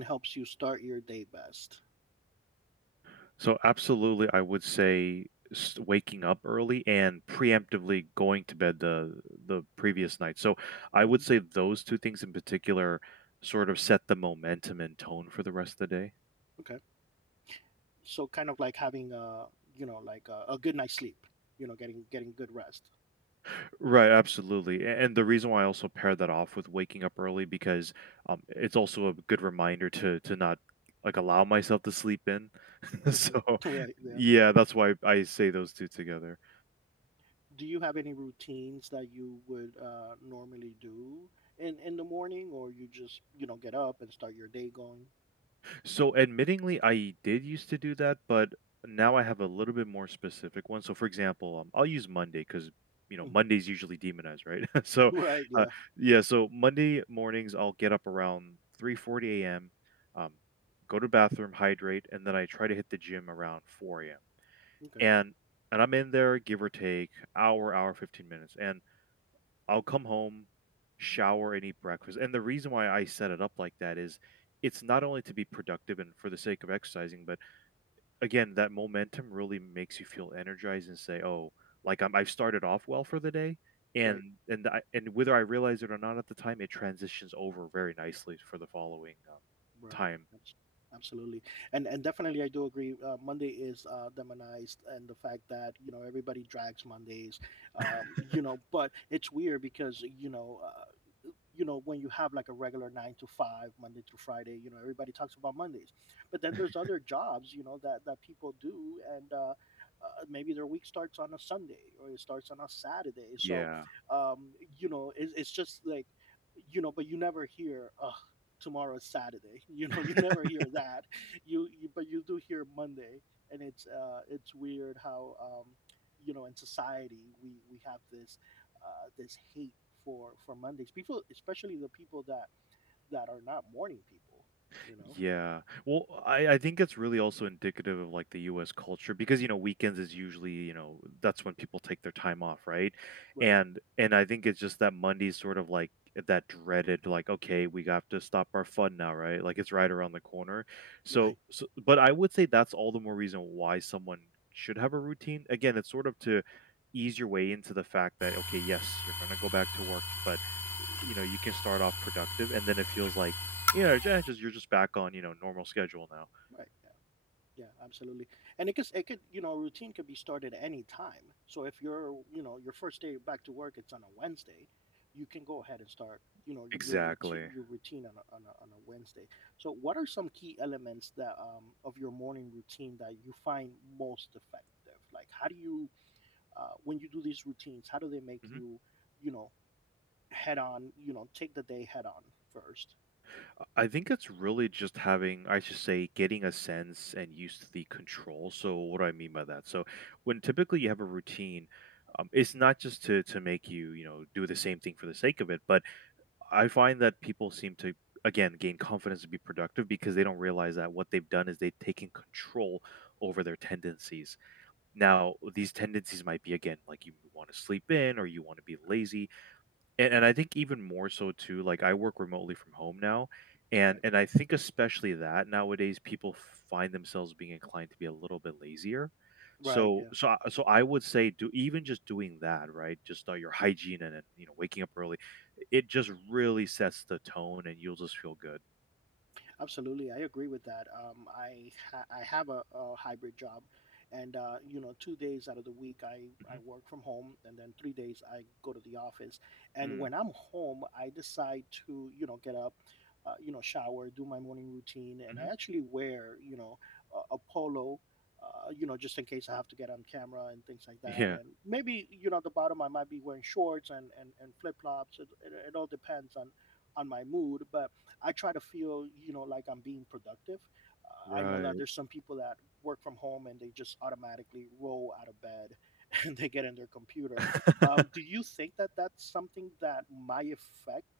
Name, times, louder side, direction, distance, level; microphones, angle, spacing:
voice 1, 0.0-1.8 11.2-11.3 16.7-16.8 17.5-17.6 18.0-21.1 21.6-22.8 33.1-34.2 37.5-41.3 41.6-45.1 53.2-53.4 55.1-55.7 64.8-65.1 84.0-84.2 89.8-90.1 90.9-100.9 101.2-108.2 108.4-118.3 118.6-123.2 123.5-125.7 126.2-129.7 130.1-132.5 133.1-134.0 134.3-134.4 134.9-135.2 143.4-143.5 151.1-151.3 166.5-166.7 167.6-174.7 175.1-176.2 176.5-184.3 184.5-184.6 184.9-185.9 186.5-188.8 189.2-189.5 190.3-192.2 192.5-192.9 229.6-230.1 239.4-258.0 258.4-266.5 267.0-272.6 272.8-275.8 276.1-277.4 277.8-281.0, right 2 dB, 35° right, 1.9 m, -40 dB
voice 2, 3.1-5.2 5.5-16.1 23.4-30.6 31.0-33.9 34.2-36.4 45.6-48.5 48.8-52.7 53.1-58.5 58.8-59.7 60.1-60.3 60.9-64.2 64.5-64.6 65.0-65.3 65.7-68.8 69.7-70.4 71.0-74.4 74.7-77.6 78.2-81.5 81.8-83.6 83.9-89.4 89.9-90.2 97.8-98.1 113.4-113.8 119.9-120.1 134.7-145.9 146.2-154.2 154.5-156.7 156.9-160.0 160.3-160.6 161.0-163.3 163.7-166.2 176.7-177.5 193.3-206.1 206.4-207.9 208.2-214.6 215.0-219.6 220.0-229.1 229.4-234.2 234.6-235.4 235.7-238.6 246.5-246.6 249.8-250.0 255.3-255.5 261.1-261.4 271.3-271.8 277.4-277.7, right 5 dB, 60° right, 0.4 m, -31 dB
sound 1, 158.2-164.3, left 2 dB, 15° left, 2.2 m, -37 dB
head